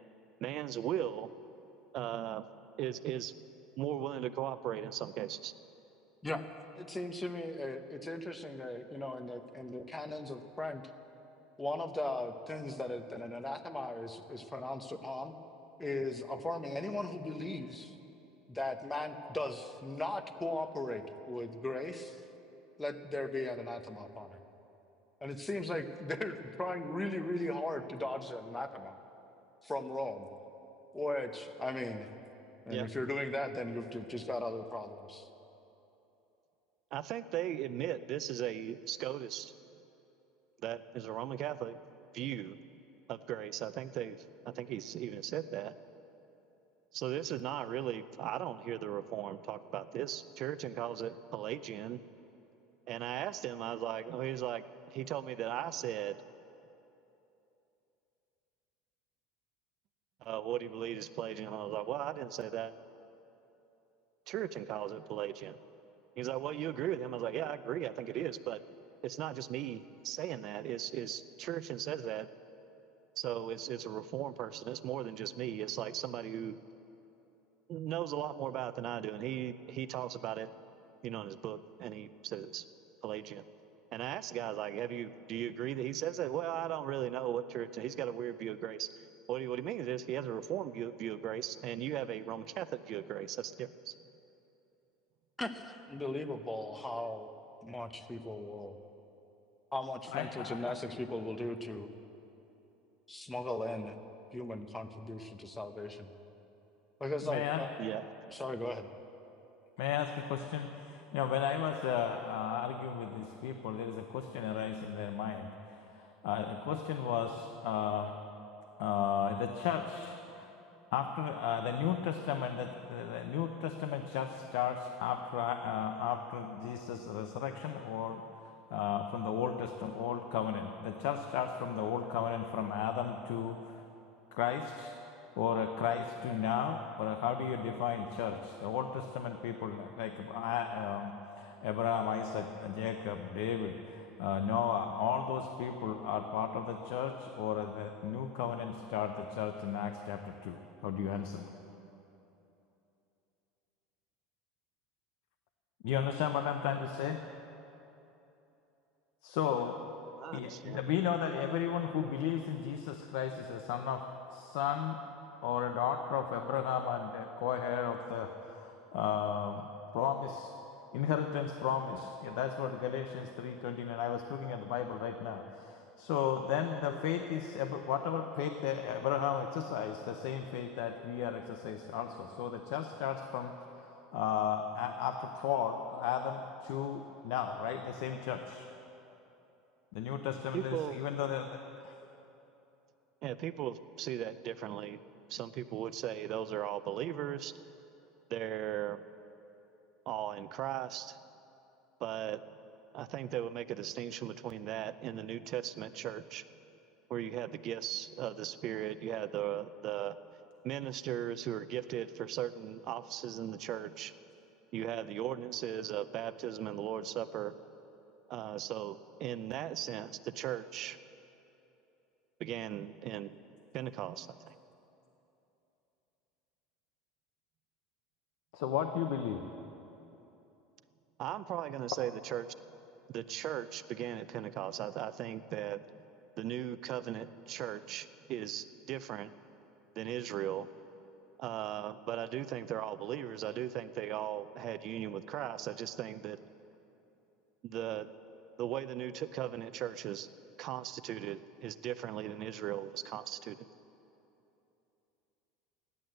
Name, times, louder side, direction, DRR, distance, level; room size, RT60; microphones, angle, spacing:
voice 1, 0.4-1.3 1.9-2.5 2.8-3.3 3.8-5.5 32.7-32.9 36.9-39.5 40.6-41.8 42.1-42.6 43.1-45.7 46.9-52.0 52.9-56.2 60.2-62.7 64.3-65.6 66.2-68.6 69.0-72.3 73.2-76.6 77.7-80.5 81.0-82.6 83.0-83.5 83.9-88.9 89.3-93.9 107.8-108.0 160.2-160.8 190.5-191.0 193.2-195.0 195.3-197.5 198.3-199.0 200.1-201.2 202.0-202.4 202.9-206.4 207.1-210.2 210.6-214.1 214.7-217.5 218.3-221.0 222.4-223.3 223.7-224.5 231.2-232.5 233.1-235.8 236.4-239.3 240.0-240.7 241.4-246.4 247.6-248.1 248.6-250.3 250.6-253.6, right 11 dB, 45° right, 13 dB, 0.5 m, -38 dB
voice 2, 6.2-10.8 11.6-15.3 15.8-18.0 18.5-22.2 22.8-24.4 25.2-29.0 29.6-30.3 30.9-32.1 32.7-35.3 95.4-97.3 97.6-98.8 99.7-101.9 103.1-104.0 104.3-106.1 107.0-107.7 108.3-108.9, left 1 dB, 10° left, 8 dB, 0.8 m, -38 dB
voice 3, 100.1-100.6 107.3-107.6 109.8-116.0 116.2-118.1 118.8-120.5 120.9-133.8 134.3-134.9 135.4-151.5 155.8-157.2 159.2-159.8 160.3-164.0 164.3-165.0 165.4-169.7 169.9-170.5 170.9-183.5 184.1-188.7 189.9-191.6 191.8-191.9 228.5-229.4, left 9 dB, 75° left, 7 dB, 0.7 m, -34 dB
14.5 x 11.0 x 7.7 m, 3.0 s
supercardioid pair, 150°, 0 cm